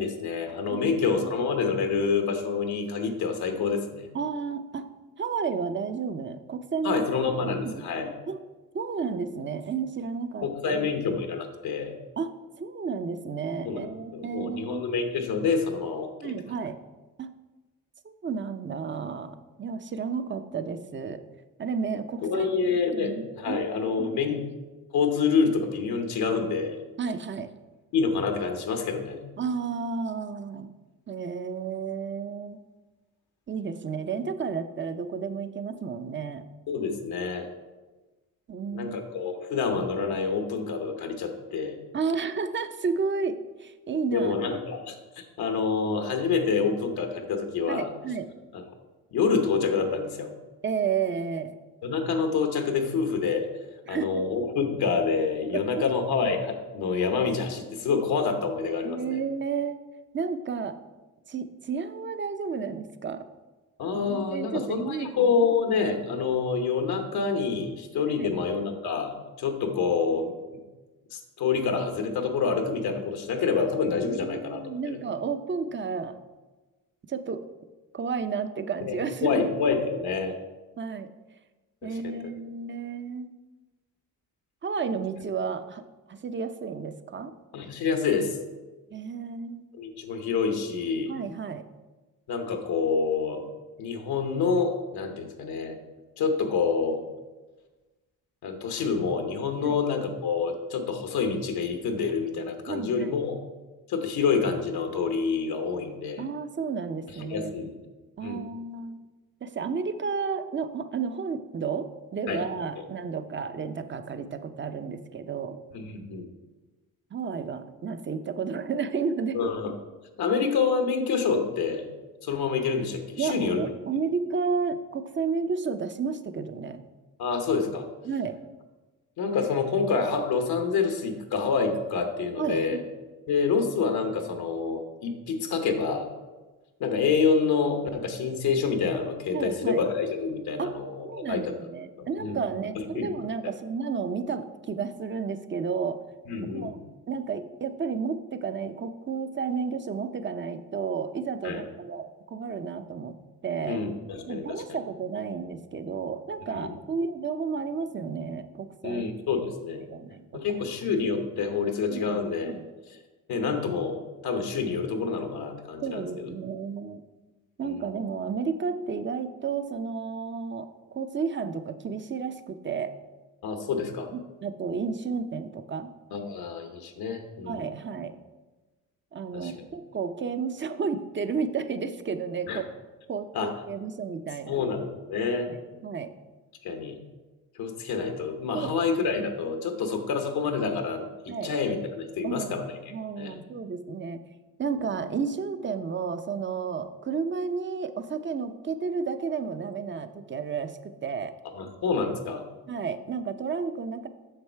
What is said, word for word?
ですね。あの、免許をそのままで乗れる場所に限っては最高ですね。ああ、あ、ハワイは大丈夫？国際はい、そのまん免許。まなんです。はい。あ、そうなんですね。えー知らなかっ国際た。免許もいらなくて、あ、そうなんですね。そうなんですよ。もう日本の免許証でそのまま は OK って感じ。いはい。あ、そうなんだ。いや、知らなかったです。あれ、め、国とは際免いえね、許に、うはい、あの、ん、免、交通ルールとか微妙に違うんで、はいはい。いいのかなって感じしますけどね。ああ、へえ、いいですね。レンタカーだったらどこでも行けますもんね。そうですね。うん、なんかこう、普段は乗らないオープンカーとか借りちゃって、ああ、すごい。いいでもな。なんか、あの、初めてオープンカー借りた時はい、は、はい。あの夜到着だったんですよ。ええ、夜中の到着で夫婦で、あの、オープンカーで夜中のハワイの山道走ってすごい怖かった思い出がありますね。ええ、なんか、ち、治安は大丈夫なんですか？全ああ、なんか然ちょっとイそんなにメージ。こうね、あの、夜中に一人はい。で真夜中、ちょっとこう、通りから外れたところを歩くみたいなことしなければ多分大丈夫じゃないかなと思ってるんで。なんかオープンカー、ちょっと怖いなって感じがす怖い、る。怖いですよね。はい。え確かに確かに。ー、ハワイの道は、は走りやすいんですか？走りやすいです。えー、道も広いし、はいはい。なんかこう、日本の、なんていうんですかね、ちょっとこう、あの都市部も日本はいのなんかこう、ちょっと細い道が入り組んでいるみたいな感じよりはいはい。も、ちょっと広い感じの通りが多いんで、ああ、そうなんです走りやすね。いですね。あうん。あ、私、アメリカの、ほあの本土ではい。は何度かレンタカー借りたことあるんですけど、うんうんハワイはなんせ行ったことがないので。うんうん。アメリカは免許証ってそのままいけるんでしたっけ？いや、アメ、州による。アメリカ国際免許証出しましたけどね。ああ、そうですか。はい。なんかその今回はロサンゼルス行くかハワイ行くかっていうのはい。で、で、ロスはなんかその一筆書けば、なんか エーよん のなんか申請書みたいなのを携はい。帯すれはい。ば大丈夫みたいあ、なのそうなんが書いてあったんですね。なけど。うん。んかネットでもなんかそんなのを見た気がするんですけど、うんうでもん。なんかやっぱり持ってかない、国際免許証持ってかないといざとなったはい。ら困るなと思って、うん。確かに確かに。試したことないんですけど、なんかそういう情報もありますよね。国うん。際免うん、そうですね。許がないまあ、結とか。構州によって法律が違うんで、うん、ね、なんとも多分州によるところなのかなって感じなんですけど。そうですね。なんかでうん。もアメリカって意外とその交通違反とか厳しいらしくて、あ、そうですか。あと飲酒運転とか、ああ、いいしね。うはいん。はい。あの、確かに。結構刑務所も行ってるみたいですけどね、こ、交通あ、刑務所みたいな。そうなんですね。はい。確かに。気をつけないと。まあ、ハワイそうですね。ぐらいだと、ちょっとそこからそこまでだから行っはい。ちゃえみたいな人いあ、ますからね、結構あー、ね。そうですね。なんか飲酒運転もその車にお酒乗っけてるだけでもダメな時あるらしくて、あ、そうなんですか。はい。なんかトランクの中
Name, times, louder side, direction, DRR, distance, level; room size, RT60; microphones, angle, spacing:
voice 1, 0.0-4.1 6.8-8.1 10.4-12.0 13.6-16.3 22.2-24.4 24.9-26.8 27.9-29.2 36.7-37.5 38.7-41.7 44.1-47.9 48.5-48.6 49.1-50.3 51.8-53.5 53.9-59.2 63.8-70.3 71.1-74.6 74.9-75.0 78.8-79.0 79.2-80.4 81.8-82.2 87.5-88.4 89.8-91.1 92.3-93.5 93.8-95.8 96.2-97.0 98.4-103.4 103.9-106.2 107.2-107.7 108.2-108.5 112.3-112.4 112.8-112.9 115.7-116.3 119.3-119.7 120.2-121.9 122.2-123.6 127.2-127.9 129.2-132.8 133.3-136.1 136.8-141.4 142.0-142.4 142.7-143.1 146.3-146.7 151.4-151.6 153.7-154.8 156.5-156.8 158.8-159.8 160.3-162.5 163.3-166.3 167.6-167.8 173.4-174.1 176.1-177.7 179.3-179.5 182.5-182.6 183.3-183.5 184.5-185.5 186.6-187.0 187.6-192.7 193.2-193.3 201.5-202.4, left 5 dB, 85° left, 5 dB, 1.1 m, -27 dB
voice 2, 0.7-1.0 4.1-4.9 5.2-7.8 8.3-8.4 8.7-10.9 12.2-14.8 16.2-16.8 17.2-17.3 18.0-21.2 21.6-22.5 22.9-23.6 23.9-24.4 27.0-27.5 29.4-30.7 31.1-32.6 33.5-36.4 38.5-39.0 41.9-44.3 47.7-48.3 50.6-51.6 53.9-54.2 55.5-55.9 58.8-59.8 60.1-60.8 61.3-63.2 64.0-65.3 68.2-68.3 74.0-76.2 77.1-77.5 77.9-79.4 80.8-81.1 81.8-83.3 84.6-85.8 86.1-87.3 88.9-89.7 91.1-91.7 99.6-99.8 102.7-103.1 106.2-107.7 108.2-109.0 109.4-115.6 117.1-119.4 123.2-126.8 128.0-128.4 132.4-132.8 139.3-139.8 140.6-140.7 141.0-146.0 146.5-146.8 147.1-153.2 153.4-153.8 154.3-159.1 159.8-160.4 161.9-162.1 162.4-162.6 165.8-167.0 167.6-172.9 174.1-175.9 177.4-178.2 179.1-182.7 183.1-184.7 185.5-186.1 188.5-188.9 191.3-191.5 192.2-192.6 192.9-194.2 194.6-201.3 202.7-204.1, right 5 dB, 30° right, 10 dB, 0.6 m, -32 dB
6.7 x 6.4 x 4.5 m, 1.2 s
cardioid pair, 75°, 36 cm